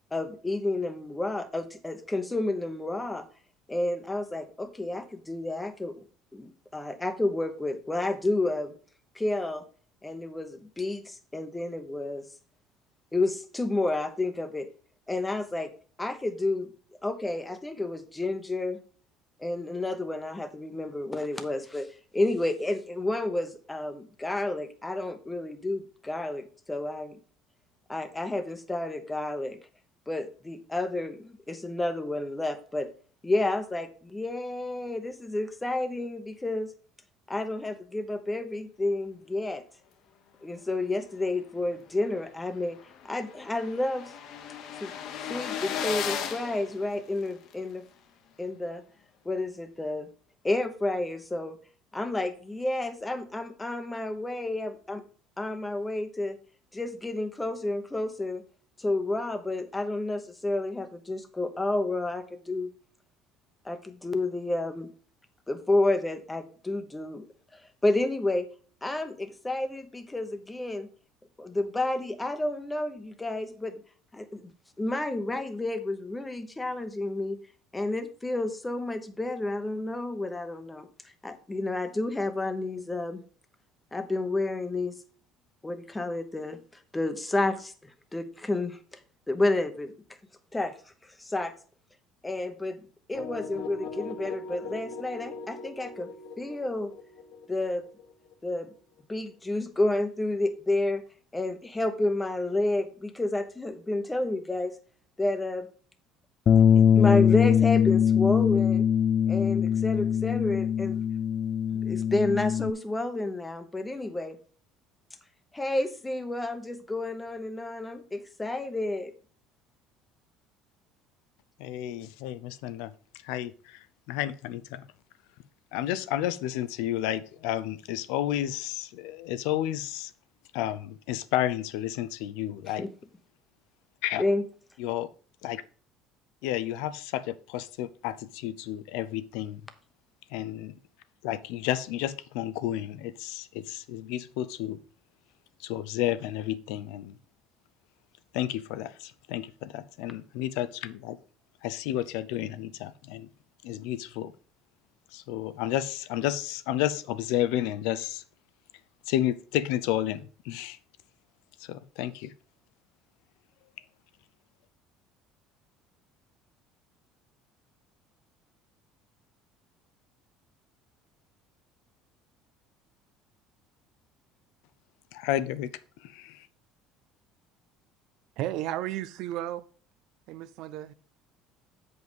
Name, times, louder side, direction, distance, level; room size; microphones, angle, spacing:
voice 1, 0.1-3.3 3.7-6.0 6.3-8.7 9.1-9.6 10.0-12.2 13.1-14.7 15.1-15.7 16.0-16.7 17.0-18.8 19.4-21.9 22.1-27.2 27.9-29.6 30.1-32.9 33.2-36.7 37.3-39.6 40.4-42.8 43.0-44.1 44.8-44.9 45.2-47.8 48.4-48.8 49.2-50.1 50.4-51.6 51.9-55.0 55.4-56.4 56.7-58.4 58.8-62.7 63.6-64.9 65.5-67.3 67.5-68.5 68.8-70.9 71.4-73.8 74.1-74.5 74.8-77.4 77.7-80.9 81.2-83.2 83.9-85.0 85.6-86.6 86.9-88.8 89.3-89.9 90.5-90.7 91.2-91.5 92.2-92.8 93.1-96.1 96.4-96.9 97.5-97.8 98.4-98.7 99.1-101.0 101.3-104.7 105.2-105.7 106.7-108.9 109.3-111.0 111.8-114.4 115.5-119.1 132.8-132.9 134.2-134.5, left 2 dB, 10° left, 1.0 m, -30 dB
sound 1, 42.0-42.1 42.4-42.5 42.7-47.5, left 8 dB, 55° left, 1.1 m, -36 dB
sound 2, 93.1-99.0, left 4 dB, 70° left, 1.6 m, -41 dB
Bass guitar, 106.5-112.7, left 8 dB, 35° left, 0.3 m, -22 dB
voice 2, 121.6-122.9 123.2-124.8 125.7-130.1 130.5-132.9 134.0-134.2 134.8-135.1 135.4-135.6 136.4-139.6 140.3-140.7 141.2-144.8 145.6-147.2 148.3-151.2 151.6-153.3 153.6-154.3 155.1-158.2 159.1-160.8 161.6-162.3 175.1-175.7 176.0-176.5, left 13 dB, 85° left, 0.6 m, -31 dB
voice 3, 178.4-179.6 180.3-180.9, right 13 dB, 65° right, 0.6 m, -33 dB
7.9 x 5.3 x 5.2 m
cardioid pair, 140°, 0 cm